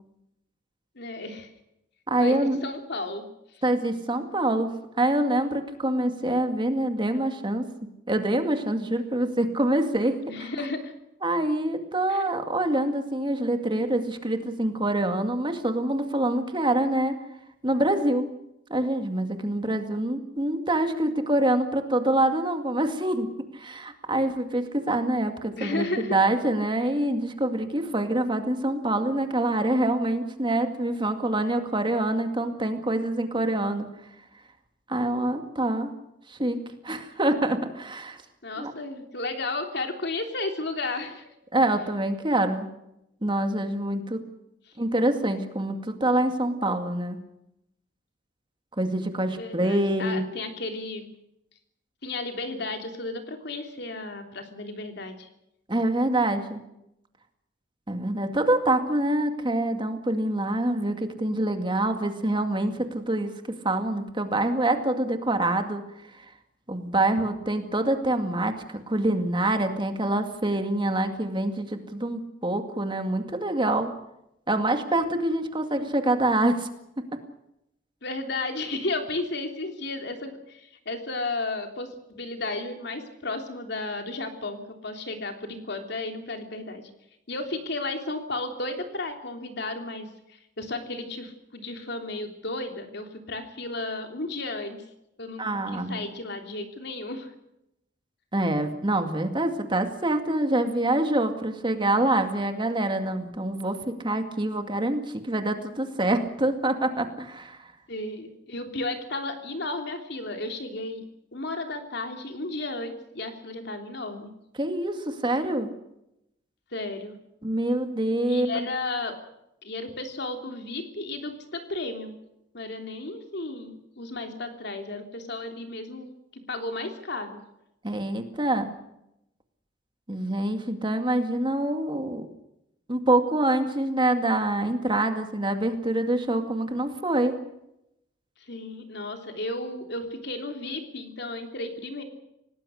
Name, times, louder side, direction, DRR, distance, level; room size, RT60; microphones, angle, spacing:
voice 1, 0.9-1.5 2.2-3.2 3.5-3.6 10.3-10.9 12.1-12.2 25.6-26.2 38.4-41.3 49.4-51.1 52.0-55.3 78.0-86.8 87.3-94.8 95.2-97.3 107.9-111.0 111.3-114.3 116.7-117.2 118.3-119.2 119.6-122.1 122.5-127.4 138.4-142.0, left 2 dB, 60° left, 5 dB, 3.3 m, -33 dB
voice 2, 2.1-2.6 3.6-7.7 8.1-10.2 11.2-17.2 17.6-18.3 18.7-33.9 34.9-35.9 36.3-36.6 36.8-38.2 38.6-38.7 41.5-42.7 43.2-44.2 44.8-47.2 48.8-50.3 55.7-56.6 57.9-65.8 66.7-68.6 68.9-73.9 74.5-76.7 95.4-96.0 98.3-107.6 114.6-115.7 117.4-118.7 127.8-128.7 130.1-132.3 132.9-137.4, right 1 dB, 25° right, 6 dB, 2.2 m, -25 dB
26.0 x 18.5 x 6.5 m, 0.83 s
head